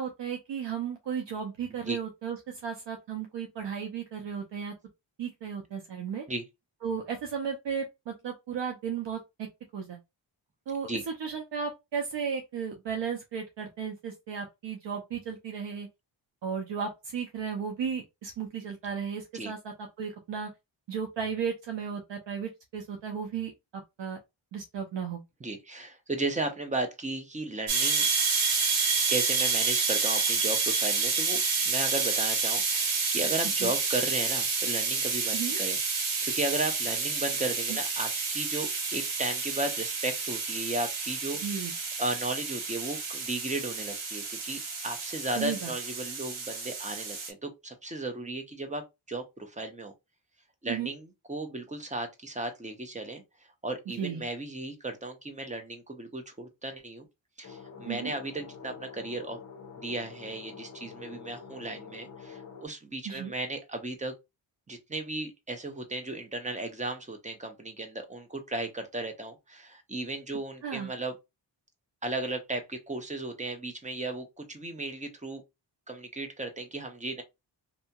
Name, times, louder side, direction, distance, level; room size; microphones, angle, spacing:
voice 1, 0.0-4.7 5.2-6.3 6.8-9.5 9.7-10.0 10.7-10.9 11.2-15.9 16.4-20.5 20.9-24.2 24.5-25.2 33.6-33.7 35.3-35.6 41.4-41.7 45.4-45.7 50.7-50.9 54.0-54.2 57.9-58.1 63.1-63.3 70.6-70.9, right 7 dB, 65° right, 0.6 m, -34 dB
voice 2, 25.4-28.1 29.1-49.9 50.6-57.1 57.4-59.4 59.8-64.1 64.7-71.1 72.0-75.4 75.9-77.2, right 2 dB, 15° right, 0.6 m, -35 dB
sound 1, 27.7-47.3, right 4 dB, 90° right, 1.0 m, -29 dB
sound 2, 57.4-62.7, left 6 dB, 35° left, 0.7 m, -46 dB
2.7 x 2.7 x 2.2 m
wide cardioid pair, 115°, 48 cm